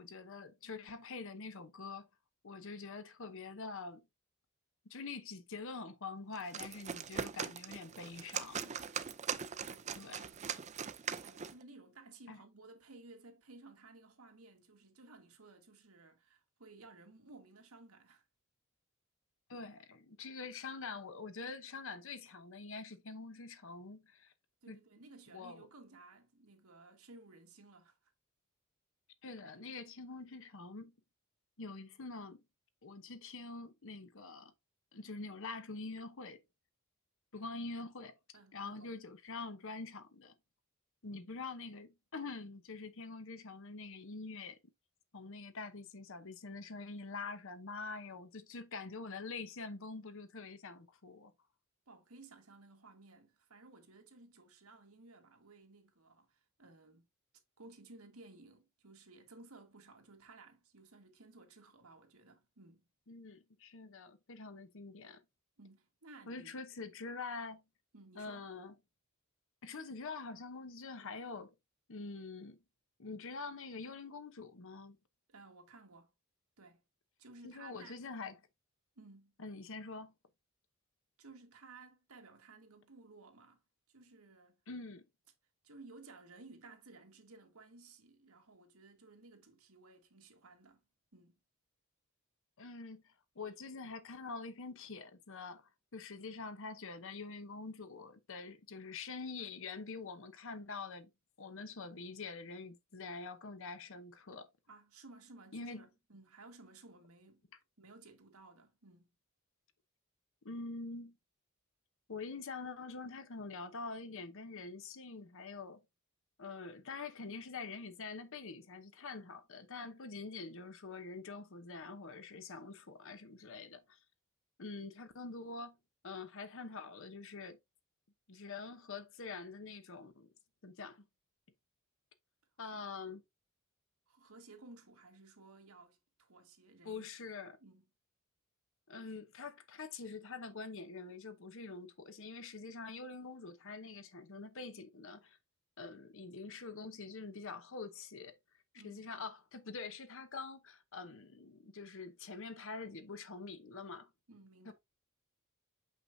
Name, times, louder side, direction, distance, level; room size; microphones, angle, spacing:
voice 1, 0.0-2.1 2.4-4.0 4.9-8.8 9.9-10.3 12.3-12.4 19.5-24.3 24.7-24.8 25.3-25.7 29.2-30.9 31.6-32.4 32.8-34.5 34.9-36.4 37.3-38.2 38.5-40.3 41.0-44.6 45.1-51.3 63.1-65.2 66.3-67.6 68.2-68.7 69.6-71.5 71.9-72.6 73.0-75.0 77.4-78.4 79.4-80.1 84.7-85.0 92.6-101.1 101.4-104.5 105.5-105.8 110.4-111.2 112.1-115.8 116.4-124.0 124.6-125.8 126.0-127.6 128.3-130.3 130.6-131.0 132.6-133.2 136.8-137.5 138.9-145.4 145.8-148.4 148.8-154.1 154.7-154.8, left 4 dB, 65° left, 0.9 m, -45 dB
sound 1, 6.3-11.6, right 7 dB, 35° right, 0.5 m, -41 dB
voice 2, 9.7-10.7 11.2-18.2 24.6-28.0 38.3-38.9 51.9-57.1 57.6-62.8 65.6-66.6 67.9-68.5 75.3-76.1 76.6-76.8 77.2-78.1 79.0-79.3 81.2-83.6 83.9-84.6 85.6-90.8 91.1-91.4 104.7-107.4 107.8-109.1 132.7-132.9 134.1-137.1 137.6-137.8 148.7-149.1 154.3-154.7, right 3 dB, 85° right, 1.7 m, -57 dB
6.3 x 5.7 x 2.7 m
head